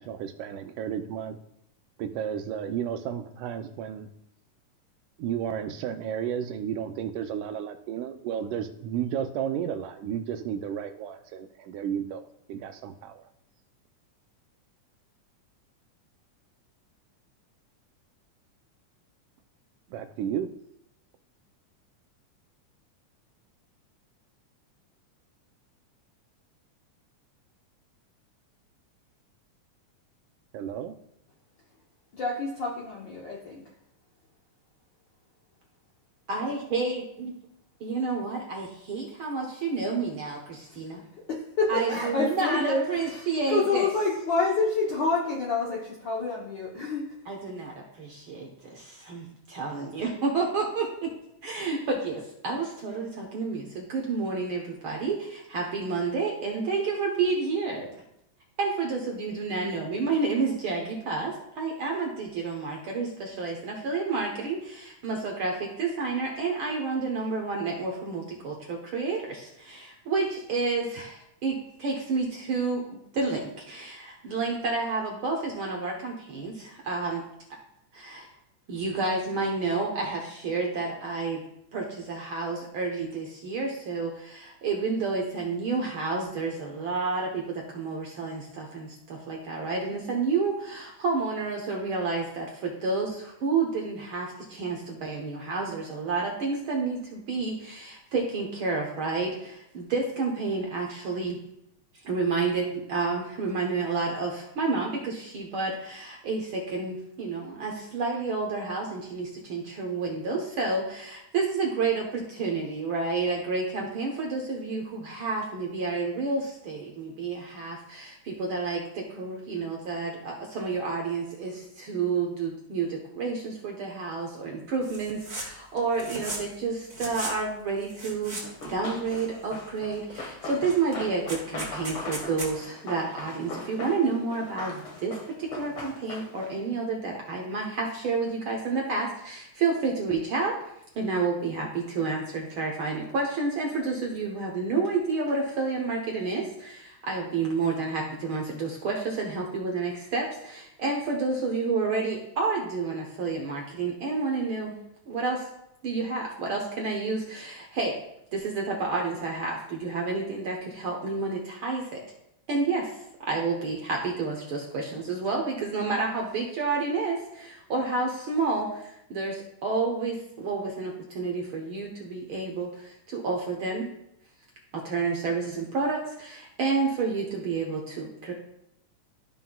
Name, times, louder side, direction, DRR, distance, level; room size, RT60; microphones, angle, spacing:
voice 1, 0.0-1.4 2.0-4.1 5.2-13.3 19.9-20.5 30.5-31.0, right 9 dB, 85° right, 8 dB, 2.2 m, -33 dB
voice 2, 32.1-33.7 40.7-40.8 41.3-47.2, left 3 dB, 80° left, -4 dB, 1.0 m, -28 dB
voice 3, 36.3-37.3 37.8-41.0 41.7-43.9 47.3-51.1 51.4-57.9 58.6-77.2 77.9-78.3 78.7-81.4 81.7-101.4 102.0-140.6 140.9-154.8 155.1-155.5 155.8-162.0 162.5-173.9 174.7-178.3, right 4 dB, 65° right, 0 dB, 1.4 m, -30 dB
sound 1, 124.8-125.5 125.8-126.5 126.9-127.4 127.8-128.7 129.1-129.7 130.1-130.2 130.5-132.5, right 2 dB, 20° right, 1.5 m, -37 dB
Run, 128.4-136.6, left 2 dB, 50° left, 1.8 m, -40 dB
13.5 x 5.6 x 2.3 m, 0.78 s
omnidirectional pair, 3.6 m